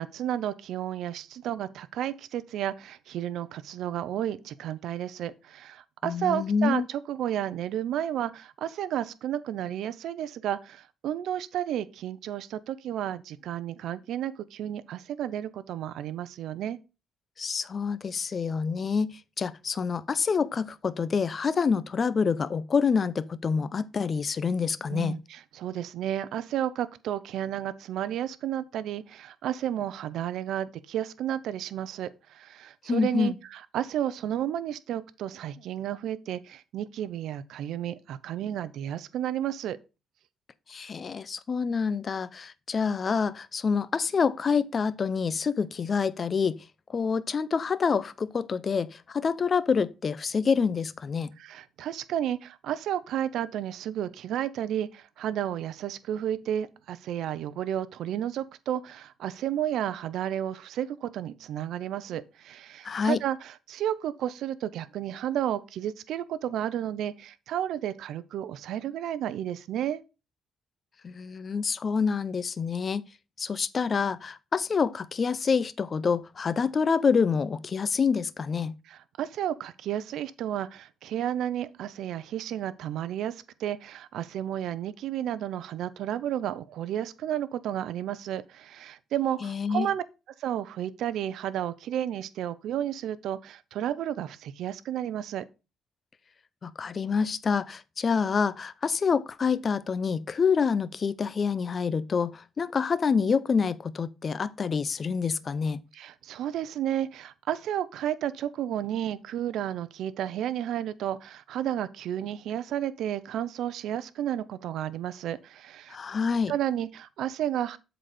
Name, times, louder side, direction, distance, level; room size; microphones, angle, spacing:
voice 1, 0.0-16.8 24.9-39.8 51.4-70.0 78.9-90.0 90.4-95.5 105.9-116.0 116.5-117.8, right 11 dB, 80° right, 0.5 m, -32 dB
voice 2, 6.0-6.9 17.4-25.2 32.9-33.3 40.7-46.6 46.9-51.3 62.8-63.2 71.0-73.0 73.4-78.7 89.4-89.9 96.6-105.8 115.9-116.5, left 5 dB, 40° left, 0.5 m, -27 dB
7.7 x 4.0 x 4.9 m
cardioid pair, 90°, 0 cm